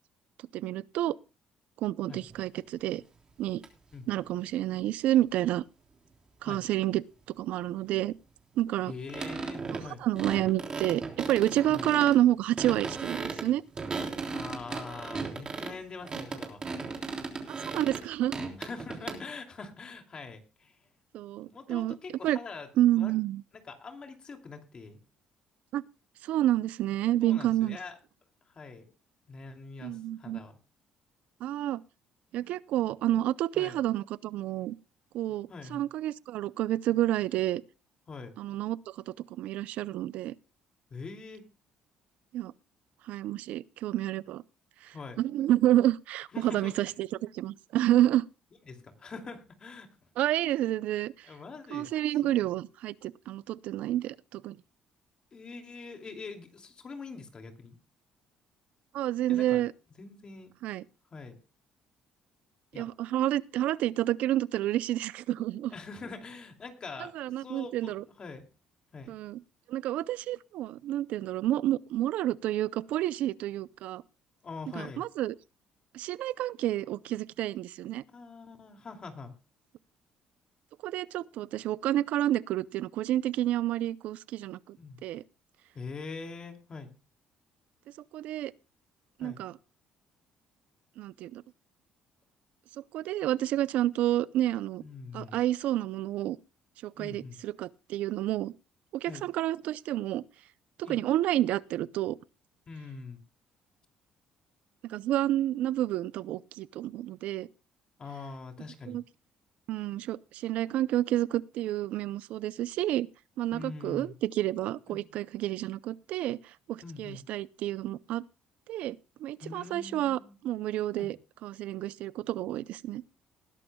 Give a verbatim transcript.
取ってみると根本的解決でになるかもしれないですみたいなカウンセリングとかもあるので、だから、えー、肌の悩みってやっぱり内側からの方がはち割来てるんですよね。ああ、悩んでますね、それは。あ、そうなんですか。はい。そう、もともと結構肌、うん、なんかあんまり強くなくて。あ、そうなんですね。敏感なんです。いや、はい。悩みます、肌は。ああ、いや結構、あの、アトピーはい。肌の方も、こう、はいはい。さんかげつからろっかげつぐらいで、はい。あの、治った方とかもいらっしゃるので、ええいや、はい、もし興味あれば、はい。お肌見させていただきます。いいんですか？あ、いいです、全然。マジですか？カウンセリング料は入って、あの、取ってないんで、特に。ええええそそれもいいんですか逆に？あ、え、なんか、全然、全然、はい。はい。いや、いや、払って、払っていただけるんだったら嬉しいですけど。なんか、ただ、な、なんてそう、ほ、言うんだろう。はい。はい。うん。なんか私の、なんて言うんだろう、も、も、モラルというか、ポリシーというか、ああ、なんか、まはい。ず、信頼関係を築きたいんですよね。ああ、ははは。そこでちょっと私、お金絡んでくるっていうのは、個人的にあんまりこう好きじゃなくっうん。て、ええはい。で、そこで、なはい。んか、なんて言うんだろう。そこで私がちゃんとね、あの、うん、うあ、合ん、いそうなものを紹うん。うん、う介ですん。るかっていうのも、お客さんはい。からとしても、特にオはい。ンラインで会ってると、うん。なんか不安な部分多分大きいと思うので、ああ、確かに。うん、しょ信頼関係を築くっていう面もそうですし、まあ、う長くん。できれば、こう一回限りじゃなくて、おうん。う付き合いしん。たいっていうのもあって、まあ、う一番最初はん。もう無料うん。でカウンセリングしていることが多いですね。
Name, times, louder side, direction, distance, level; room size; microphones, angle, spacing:
voice 1, 0.5-1.2 1.8-3.0 3.4-3.6 4.1-5.6 6.4-7.0 7.4-8.1 8.6-8.9 10.0-13.6 17.7-18.3 21.1-22.0 22.2-22.4 22.8-23.4 25.7-25.8 26.2-27.8 29.8-30.4 31.4-31.8 32.3-34.8 35.1-37.6 38.4-40.3 42.3-42.5 43.1-44.4 44.8-48.2 50.2-51.3 51.7-54.6 58.9-59.7 60.6-60.8 62.8-65.7 67.0-68.0 69.1-69.4 69.7-74.0 74.8-75.3 75.9-78.0 80.8-84.8 85.0-85.2 88.1-88.5 89.2-89.5 91.0-91.4 92.9-94.8 95.1-96.4 96.8-98.5 98.9-100.2 100.9-102.2 104.9-107.5 108.9-109.0 109.7-113.1 113.4-118.2 118.7-120.2 120.4-121.2 121.4-123.0, right 13 dB, 75° right, 0.5 m, -29 dB
sound 1, 2.3-2.4 3.6-3.7 9.1-9.9 10.1-12.2 12.5-15.7 16.0-18.1 18.3-19.2, right 4 dB, 35° right, 3.5 m, -36 dB
voice 2, 8.9-10.0 11.7-11.9 14.3-16.6 18.6-20.8 21.4-23.2 23.6-25.0 27.2-28.0 28.5-28.8 29.3-30.6 33.5-33.8 35.5-35.9 38.1-38.3 40.9-41.4 44.9-45.2 46.3-47.0 48.6-49.9 51.2-51.9 52.2-52.5 55.3-57.8 59.3-59.6 60.0-60.5 61.1-61.4 62.7-62.9 65.7-68.4 68.9-69.1 74.4-75.0 78.1-79.3 84.8-85.0 85.7-86.9 89.2-89.4 94.8-95.4 97.0-97.4 99.0-99.3 100.8-101.0 102.7-103.2 108.0-109.0 113.5-114.1 114.9-115.0 116.8-117.2 119.4-120.4 121.0-121.1, left 4 dB, 40° left, 2.6 m, -44 dB
20.0 x 11.5 x 2.3 m
cardioid pair, 85°, 2 cm